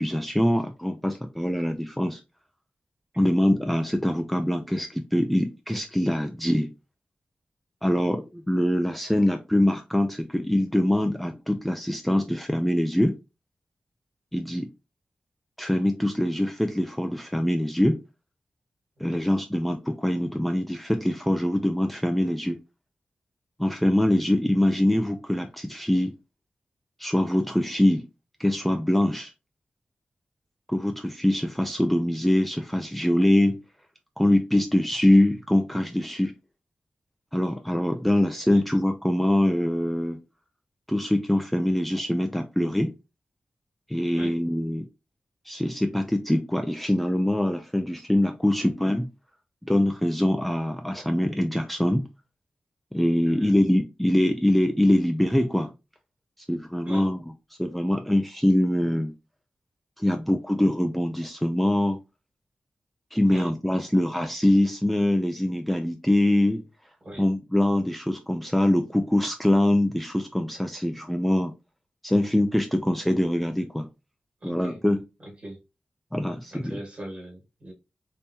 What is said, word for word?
accusation. Après, on passe la parole à la défense. On demande à cet avocat blanc qu'est-ce qu'il peut, qu'est-ce qu'il a à dire. Alors, le, la scène la plus marquante, c'est qu'il demande à toute l'assistance de fermer les yeux. Il dit, fermez tous les yeux, faites l'effort de fermer les yeux. Et les gens se demandent pourquoi il nous demande. Il dit, faites l'effort, je vous demande de fermer les yeux. En fermant les yeux, imaginez-vous que la petite fille soit votre fille, qu'elle soit blanche, que votre fille se fasse sodomiser, se fasse violer, qu'on lui pisse dessus, qu'on crache dessus. Alors, alors, dans la scène, tu vois comment euh, tous ceux qui ont fermé les yeux se mettent à pleurer. Et oui. c'est pathétique, quoi. Et finalement, à la fin du film, la Cour suprême donne raison à, à Samuel L. Jackson. Et il est, il est, il est, il est libéré, quoi. C'est vraiment, c'est vraiment un film qui a beaucoup de rebondissements, qui met en place le racisme, les inégalités, oui. en blanc, des choses comme ça, le Ku Klux Klan, des choses comme ça. C'est vraiment, c'est un film que je te conseille de regarder, quoi. Okay. Voilà un peu. Ok. Voilà. Intéressant.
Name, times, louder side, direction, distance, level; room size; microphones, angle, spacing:
voice 1, 0.0-2.2 3.2-6.7 7.8-13.2 14.3-14.7 15.6-18.0 19.0-22.6 23.6-26.2 27.0-28.1 28.4-29.3 30.7-33.6 34.2-36.3 37.3-40.2 40.9-42.9 43.9-44.9 45.5-49.1 49.6-52.1 52.9-55.7 56.5-57.2 57.5-59.1 60.0-62.0 63.1-66.6 67.2-71.5 72.0-73.9 74.4-75.0 76.1-76.8, left 1 dB, 5° left, 0.3 m, -23 dB
voice 2, 74.4-74.8 75.2-75.6 76.5-77.7, right 1 dB, 40° right, 1.6 m, -40 dB
3.6 x 2.8 x 2.7 m
wide cardioid pair, 150°, 3 cm